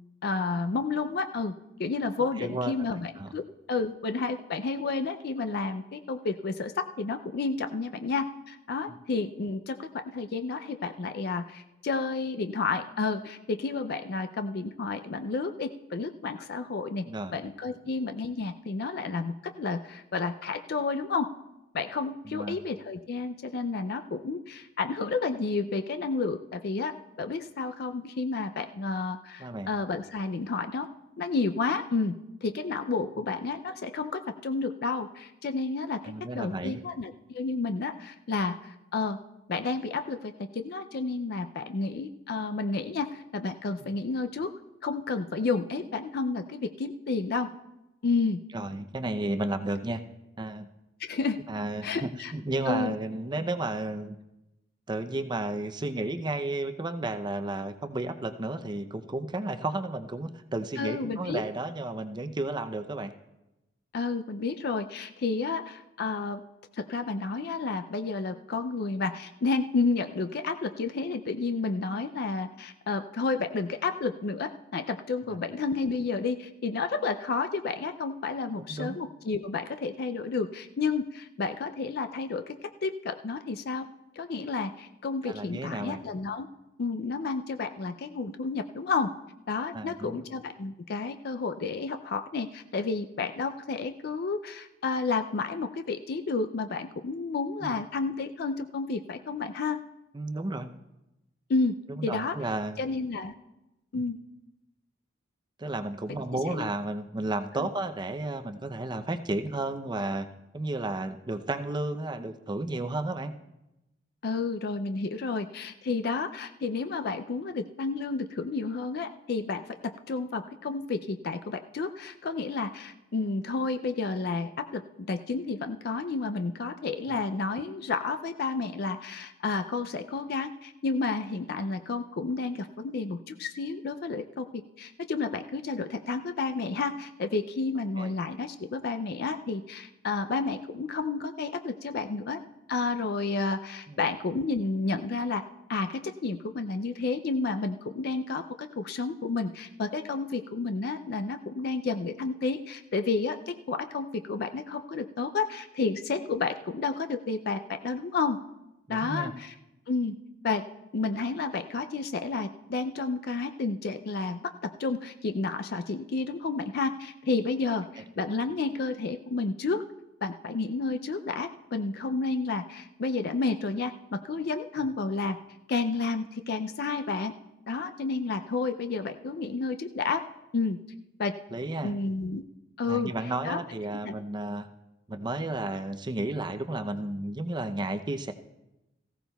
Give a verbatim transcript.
Ờ, mông lung á, ừ, kiểu như là, Ờ, vô hay định khi quên mà hả? bạn Ờ. cứ ừ, mình hay bạn hay quên á, khi mà làm cái công việc về sửa sách thì nó cũng nghiêm trọng nha bạn nha. Đó, Ừm. thì, ừm, trong cái khoảng thời gian đó thì bạn lại, à, chơi điện thoại, ừ, thì khi mà bạn, à, cầm điện thoại bạn lướt đi, bạn lướt mạng xã hội nè, Rồi. bạn coi phim, bạn nghe nhạc thì nó lại là một cách là, gọi là, thả trôi, đúng hông? Bạn không chú ý Vâng. về thời gian cho nên là nó cũng ảnh hưởng rất là nhiều về cái năng lượng. Tại vì á, bạn biết sao không? Khi mà bạn, ờ, Sao bạn? ờ, bạn xài điện thoại nó nó nhiều quá, ừm, thì cái não bộ của bạn á, nó sẽ không có tập trung được đâu. Cho nên á là À, cái cách ra là đầu tiên vậy. á là theo như mình á là, ờ, bạn đang bị áp lực về tài chính á, cho nên là bạn nghĩ ờ, mình nghĩ nha, là bạn cần phải nghỉ ngơi trước, không cần phải dồn ép bản thân vào cái việc kiếm tiền đâu. Ừm. Rồi, cái này thì mình làm được nha. À, à, nhưng Ừ. mà nếu nếu mà tự nhiên mà suy nghĩ ngay cái vấn đề là là không bị áp lực nữa thì cũng cũng khá là khó đó, mình cũng từng suy nghĩ Ừ, cái mình vấn biết. đề đó nhưng mà mình vẫn chưa có làm được á bạn. Ừ, mình biết rồi. Thì á, ờ, thật ra mà nói á là bây giờ là con người mà, đang nhận được cái áp lực như thế thì tự nhiên mình nói là, ờ, "Thôi bạn đừng có áp lực nữa, hãy tập trung vào Vâng. bản thân ngay bây giờ đi." Thì nó rất là khó chứ bạn á, không phải là một Đúng, sớm đúng. một chiều mà bạn có thể thay đổi được. Nhưng bạn có thể là thay đổi cái cách tiếp cận nó thì sao? Có nghĩa là công À, việc là hiện như thế tại nào á bạn? là nó, ừm, nó mang cho bạn là cái nguồn thu nhập, đúng hông? Đó, À, nó cũng đúng. cho bạn cái cơ hội để học hỏi nè, tại vì bạn đâu có thể cứ, ờ, làm mãi một cái vị trí được mà bạn cũng muốn Ừm. là thăng tiến hơn trong công việc, phải không bạn ha? Ừm, đúng rồi. Ừm, Đúng thì rồi, đó, tức là cho nên là ừm. Tức là mình cũng Bạn mong chia muốn sẻ đi. là mình mình làm Ừ. tốt á để, ơ, mình có thể là phát triển hơn và giống như là được tăng lương hay là được thưởng nhiều hơn á bạn. Ừ, rồi, mình hiểu rồi. Thì đó, thì nếu mà bạn muốn là được tăng lương, được thưởng nhiều hơn á, thì bạn phải tập trung vào cái công việc hiện tại của bạn trước. Có nghĩa là, ừm, thôi bây giờ là áp lực tài chính thì vẫn có, nhưng mà mình có thể Ừm. là nói rõ với ba mẹ là, à, con sẽ cố gắng, nhưng mà hiện tại là con cũng đang gặp vấn đề một chút xíu đối với lại cái công việc. Nói chung là bạn cứ trao đổi thẳng thắn với ba mẹ ha, tại vì khi mà ngồi OK. lại nói chuyện với ba mẹ á thì, ờ, ba mẹ cũng không có gây áp lực cho bạn nữa. Ờ, rồi, ờ, Ừm. bạn cũng nhìn nhận ra là, à, cái trách nhiệm của mình là như thế, nhưng mà mình cũng đang có một cái cuộc sống của mình và cái công việc của mình á là nó cũng đang dần để thăng tiến. Tại vì á, kết quả công việc của bạn nó không có được tốt á, thì sếp của bạn cũng đâu có được đề bạt bạn đâu, đúng hông? Đúng Đó, nha. ừm, và mình thấy là bạn có chia sẻ là đang trong cái tình trạng là mất tập trung, chuyện nọ xọ chuyện kia, đúng hông bạn ha? Thì bây giờ OK. bạn lắng nghe cơ thể của mình trước, bạn phải nghỉ ngơi trước đã, mình không nên là bây giờ đã mệt rồi nha, mà cứ dấn Ừm. thân vào làm, càng làm thì càng sai bạn. Đó, cho nên là thôi bây giờ bạn cứ nghỉ ngơi trước đã. Ừm, và Lý ha. ừm, À, ừ, nghe bạn nói đó, á, và thì, khi à, mà mình, à, mình mới là suy nghĩ lại, đúng là mình, giống như là, ngại chia sẻ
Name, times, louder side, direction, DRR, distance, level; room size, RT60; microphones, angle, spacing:
voice 1, 0.2-1.5 1.8-17.0 17.3-21.3 21.7-30.9 31.2-32.2 32.4-39.2 39.5-44.5 44.8-47.5 48.0-48.4 51.1-51.4 51.8-52.3 52.7-52.9 60.8-61.4 63.9-66.4 66.7-82.6 82.8-83.9 84.2-86.5 86.8-89.1 89.5-99.8 101.5-101.7 102.0-102.4 102.8-103.3 103.9-104.2 106.3-106.7 107.6-107.7 114.2-142.4 142.7-145.4 145.7-158.4 158.9-159.5 159.9-160.2 160.4-160.6 160.9-169.8 170.2-173.9 174.2-175.4 175.7-177.3 177.7-180.2 180.5-180.8 181.2-181.3 181.8-182.4 182.8-183.1 183.4-183.6 184.0-184.1, left 4 dB, 55° left, 8 dB, 0.4 m, -31 dB
voice 2, 2.2-2.7 3.2-3.3 17.1-17.4 22.2-22.6 29.4-29.7 36.1-36.8 43.8-43.9 48.5-50.0 50.4-50.7 51.5-54.2 54.9-63.1 75.3-75.4 78.6-79.0 85.2-86.0 89.7-90.2 97.6-97.8 100.1-100.7 101.9-102.8 105.6-110.3 110.5-113.3 127.1-127.2 138.0-138.1 143.9-144.0 158.9-159.3 181.5-181.9 182.8-184.7 185.1-188.3, right 2 dB, 25° right, 8 dB, 0.6 m, -33 dB
18.0 x 15.0 x 2.3 m, 0.96 s
head